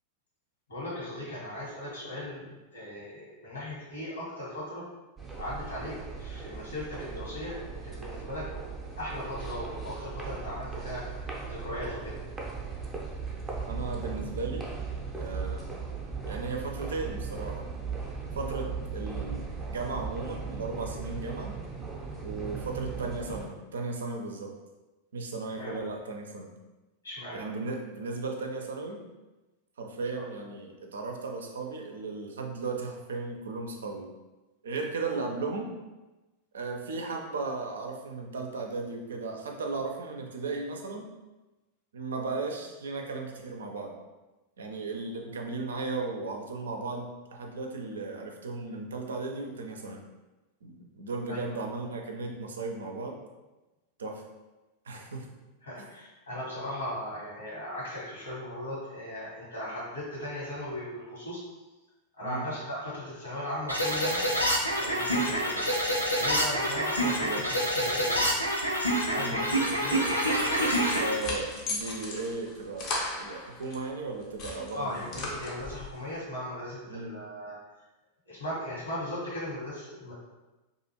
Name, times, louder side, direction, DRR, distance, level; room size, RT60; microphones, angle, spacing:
voice 1, 0.7-2.5 2.7-4.8 5.4-7.6 7.8-8.5 9.0-11.0 11.5-12.2 25.5-25.9 27.0-27.5 51.3-51.6 55.6-61.4 62.2-64.2 64.7-65.7 66.1-68.3 69.1-70.0 74.7-77.5 78.3-80.1, left 1 dB, 75° left, -7 dB, 1.3 m, -37 dB
sound 1, 5.2-23.5, right 5 dB, 10° right, 0.5 m, -38 dB
voice 2, 13.7-14.7 15.1-15.7 16.3-17.7 18.3-21.6 22.2-24.6 25.1-26.5 27.3-29.0 29.8-34.1 34.6-35.7 36.5-41.1 41.9-44.0 44.6-50.0 50.6-53.2 54.0-54.2 54.9-55.3 55.8-55.9 62.2-62.5 67.2-67.5 69.1-69.5 71.0-75.1 76.9-77.2, right 3 dB, 65° right, 2 dB, 0.4 m, -36 dB
sound 2, 63.7-71.1, equal, 90° left, 0.4 m, -27 dB
sound 3, 70.9-73.8 74.2-75.9, left 2 dB, 40° left, 0.5 m, -37 dB
2.5 x 2.4 x 2.9 m, 1.1 s
figure-of-eight pair, 90°, 0 cm